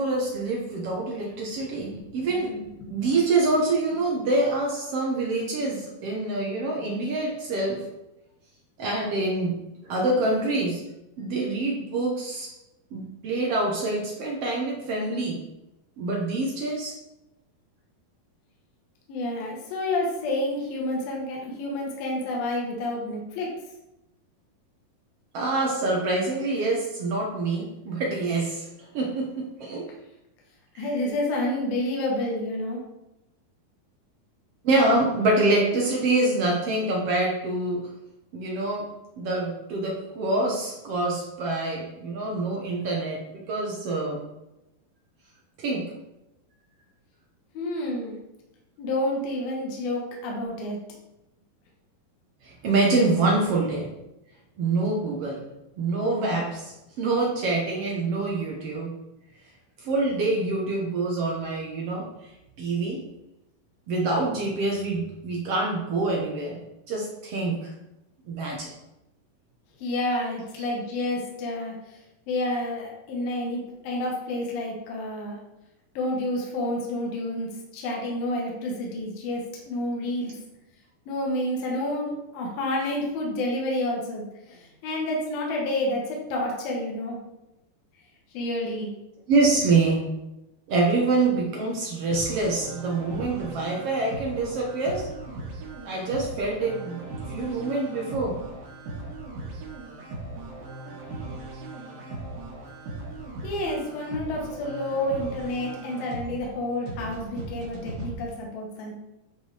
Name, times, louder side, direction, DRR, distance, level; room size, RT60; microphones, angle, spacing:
voice 1, 0.0-2.6 2.9-7.8 8.8-9.6 9.8-10.8 11.2-12.5 12.9-15.4 16.0-16.9 25.3-29.9 30.7-30.9 34.6-37.8 38.3-38.9 39.2-43.2 43.5-44.2 45.6-45.9 52.4-53.9 54.6-55.4 55.8-58.9 59.8-62.0 62.6-63.0 63.9-66.6 66.9-67.7 68.2-68.7 89.3-90.0 90.7-95.1 95.8-97.0 97.3-98.4, right 2 dB, 80° right, -2 dB, 1.3 m, -26 dB
voice 2, 19.1-23.5 30.8-32.8 47.5-48.2 48.8-50.8 69.8-72.0 72.3-75.4 76.0-79.4 79.7-80.3 81.1-87.2 88.3-88.9 103.4-108.9, left 1 dB, 75° left, -1 dB, 3.1 m, -29 dB
sound 1, 92.1-108.1, right 2 dB, 60° right, 2.4 m, -38 dB
11.0 x 4.7 x 3.4 m, 0.93 s
omnidirectional pair, 4.4 m